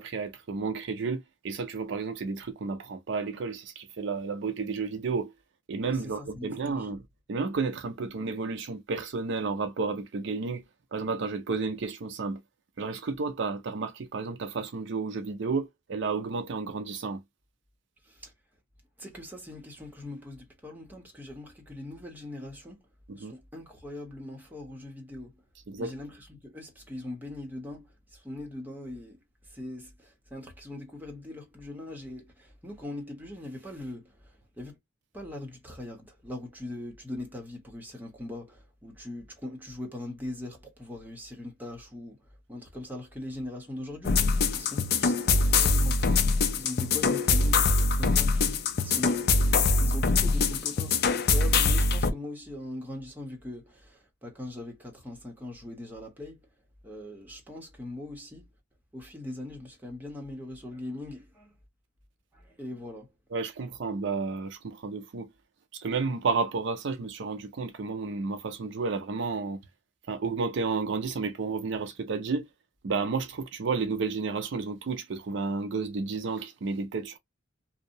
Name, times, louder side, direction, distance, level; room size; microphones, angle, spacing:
voice 1, 0.0-5.3 5.7-7.0 7.3-10.6 10.9-12.4 12.8-17.2 23.1-23.3 25.7-25.9 63.3-65.3 65.7-69.6 70.1-72.5 72.8-77.2, right 4 dB, 60° right, 0.4 m, -31 dB
voice 2, 5.9-6.9 18.0-18.3 19.0-22.9 23.2-25.3 25.8-29.2 29.5-34.8 35.1-42.2 42.5-56.5 56.8-58.4 58.9-61.6 62.3-63.1, left 1 dB, 10° right, 0.8 m, -41 dB
sound 1, 44.0-52.1, left 4 dB, 50° left, 0.4 m, -23 dB
2.6 x 2.0 x 2.6 m
head